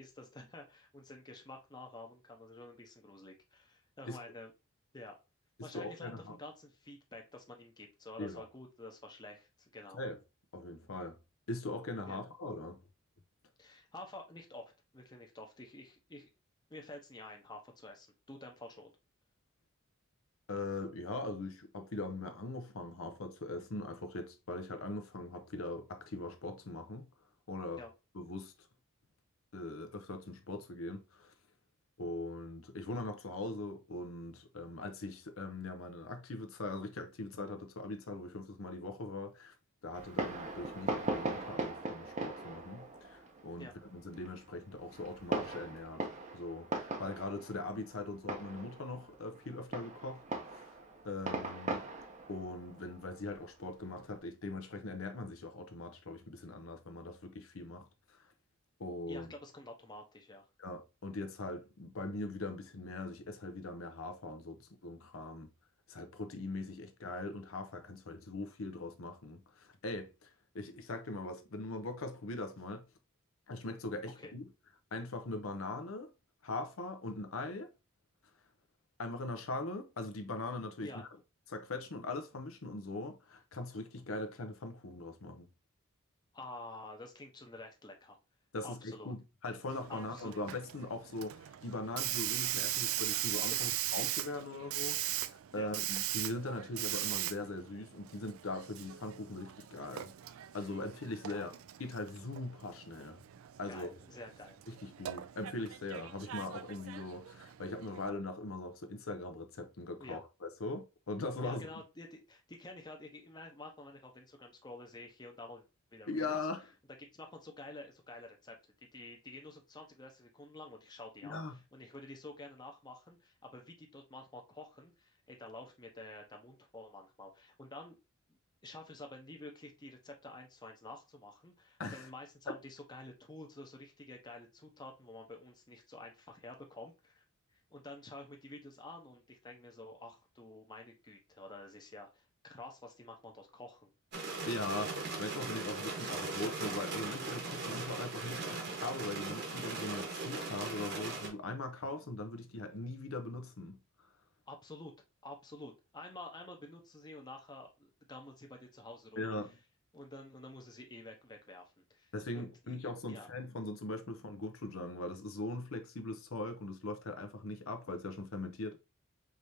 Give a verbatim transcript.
ist, dass der unseren Geschmack nachahmen kann. Also schon ein bisschen gruselig. Ich meine, ja. Wahrscheinlich so vom ganzen Feedback, das man ihm gibt. So, das ja. war gut, das war schlecht, genau. Ja, auf jeden Fall. Isst du auch gerne Hafer, ja. oder? Hafer nicht oft, wirklich nicht oft. Ich, ich, ich, mir fällt es nie ein, Hafer zu essen. Du in deinem Fall schon. Äh, ja, also ich habe wieder mehr angefangen, Hafer zu essen. Einfach jetzt, weil ich halt angefangen habe, wieder aktiver Sport zu machen. Oder ja. bewusst äh, öfter zum Sport zu gehen. Und ich wohne noch zu Hause und ähm, als ich ähm, ja meine aktive Zeit, also richtig aktive Zeit hatte zur Abi-Zeit, wo ich fünftes Mal die Woche war, da hatte dann durch mich angefangen, Sport zu machen. Und ja. wir haben uns dementsprechend auch so automatisch ernährt. So, weil gerade zu der Abi-Zeit und so hat meine Mutter noch äh, viel öfter gekocht. Ähm, und wenn, weil sie halt auch Sport gemacht hat, ich, dementsprechend ernährt man sich auch automatisch, glaube ich, ein bisschen anders, wenn man das wirklich viel macht. Und, ja, ich glaube, es kommt automatisch, ja. Ja, und jetzt halt bei mir wieder ein bisschen mehr, also ich esse halt wieder mehr Hafer und so, so ein Kram. Ist halt proteinmäßig echt geil und Hafer kannst du halt so viel draus machen. Ey, ich, ich sag dir mal was, wenn du mal Bock hast, probier das mal. Es schmeckt sogar echt okay. gut. Einfach eine Banane, Hafer und ein Ei, einfach in der Schale, also die Banane natürlich ja. zerquetschen und alles vermischen und so, kannst du richtig geile kleine Pfannkuchen draus machen. Ah, das klingt schon recht lecker. Das Absolut. ist echt gut. Halt voll nach Bananen Absolut. und so. Am besten auch so die Bananen, die du wenig mehr essen, weil die schon so anfangen braun zu werden oder so. Ähm, die sind dann natürlich aber immer sehr, sehr süß und die sind da für die Pfannkuchen richtig geil. Also empfehle ich sehr. Geht halt super schnell. Also geil, sehr geil. Richtig gut. Empfehle ich sehr. Habe ich mal auch irgendwie so, weil ich habe eine Weile nach immer noch so Instagram-Rezepten gekocht, ja. weißt du? Und das war ja, genau, die, die, die kenne ich halt. Manchmal, wenn ich auf Instagram scrolle, sehe ich hier und da mal wieder. Ja. Und da gibt es manchmal so geile, so geile Rezepte. Die, die, die gehen nur so zwanzig, dreißig Sekunden lang und ich schaue die ja. an. Und ich würde die so gerne nachmachen, aber wie die dort manchmal kochen, ey, da läuft mir der, der Mund voll manchmal. Und dann schaffe ich es aber nie wirklich, die Rezepte eins zu eins nachzumachen. Denn meistens haben die so geile Tools oder so richtige geile Zutaten, wo man bei uns nicht so einfach herbekommt. Und dann schaue ich mir die Videos an und ich denke mir so, ach du meine Güte, oder das ist ja krass, was die manchmal dort kochen. Ja, manchmal bin ich auch wirklich auf Brot, weil die Menschen einfach nicht habe, weil die Menschen so eine Zutat oder so, die du einmal kaufst und dann würde ich die halt nie wieder benutzen. Absolut, absolut. Einmal, einmal benutzt du sie und nachher gammelt sie bei dir zu Hause rum. Ja. Und dann, und dann musst du sie eh weg, wegwerfen. Deswegen und, bin ich auch so ein ja. Fan von so zum Beispiel von Gochujang, weil das ist so ein flexibles Zeug und es läuft halt einfach nicht ab, weil es ja schon fermentiert.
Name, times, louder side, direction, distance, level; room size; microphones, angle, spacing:
voice 1, 0.0-4.5 4.9-5.2 5.6-10.0 12.1-12.2 13.6-16.3 16.7-18.9 27.7-27.9 43.6-43.7 59.1-60.5 74.2-74.3 80.8-81.1 86.3-88.2 88.6-89.1 89.9-90.4 93.5-93.7 95.5-95.7 101.3-101.6 103.7-104.6 110.0-110.2 111.4-115.6 115.9-116.4 117.1-118.6 118.9-128.0 128.6-137.2 137.7-143.9 154.5-154.9 155.2-159.3 159.9-162.8 163.1-163.3, left 2 dB, 20° left, 0.8 m, -50 dB
voice 2, 5.6-6.3 8.2-8.4 9.9-10.2 10.5-11.2 11.5-12.8 20.5-27.1 27.5-27.8 28.1-28.5 29.5-31.3 32.0-39.5 39.8-46.1 46.3-50.2 50.5-51.8 52.3-58.2 58.8-59.3 60.6-65.5 65.9-72.8 73.5-74.5 74.9-76.1 76.4-77.7 79.0-81.1 81.5-85.5 88.5-100.1 100.5-101.5 101.8-103.2 103.6-103.9 104.7-111.6 116.1-116.7 121.2-121.6 131.8-132.1 132.5-132.6 144.5-153.8 159.2-159.5 162.1-168.8, left 2 dB, 85° left, 0.7 m, -41 dB
Fireworks, 39.9-54.1, right 2 dB, 35° right, 0.7 m, -40 dB
Hiss, 89.7-108.1, right 14 dB, 85° right, 0.4 m, -40 dB
sound 1, 144.1-151.3, right 3 dB, 55° right, 1.2 m, -39 dB
4.8 x 3.4 x 2.7 m
head